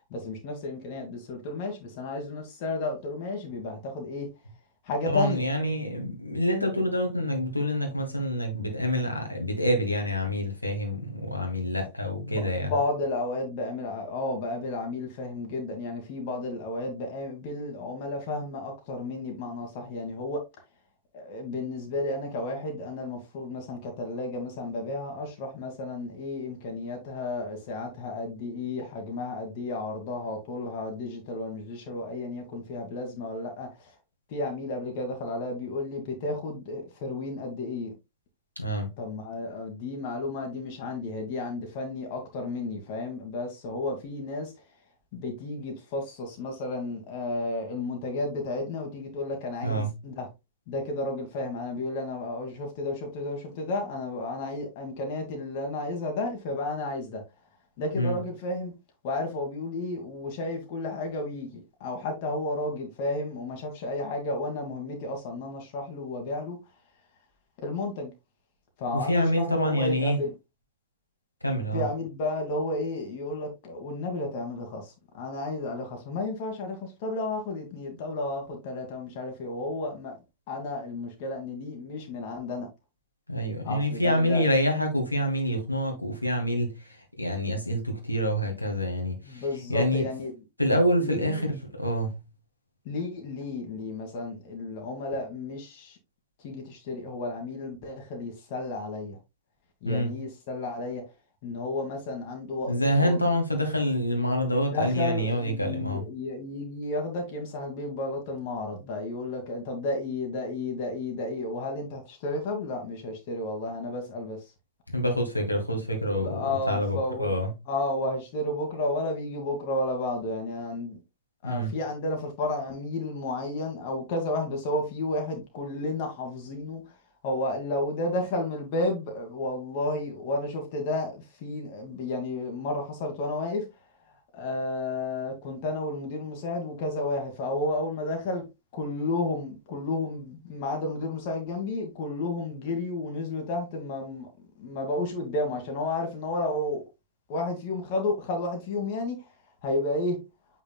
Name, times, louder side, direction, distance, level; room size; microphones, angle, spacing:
voice 1, 0.1-4.3 4.8-5.4 12.0-20.4 21.1-33.9 34.3-37.9 39.0-44.5 45.1-50.3 50.7-57.2 57.8-58.7 59.0-66.6 67.6-68.1 68.8-70.3 71.7-80.2 80.5-82.7 83.6-84.5 89.2-90.3 91.0-91.5 92.8-96.0 96.4-99.2 99.8-101.0 101.4-102.7 103.0-103.2 104.7-114.5 116.2-117.3 117.7-121.0 121.4-127.0 127.2-133.6 134.1-138.4 138.7-144.3 144.6-146.8 147.3-149.3 149.6-150.2, left 2 dB, 50° left, 1.6 m, -32 dB
voice 2, 5.1-12.7 38.6-38.9 49.6-49.9 57.9-58.1 68.9-70.2 71.4-71.8 83.3-89.4 89.7-90.0 90.6-92.2 99.8-100.1 102.7-106.0 114.9-117.5 121.4-121.7, equal, 85° left, 1.5 m, -27 dB
7.1 x 5.8 x 2.3 m
figure-of-eight pair, 90°, 0 cm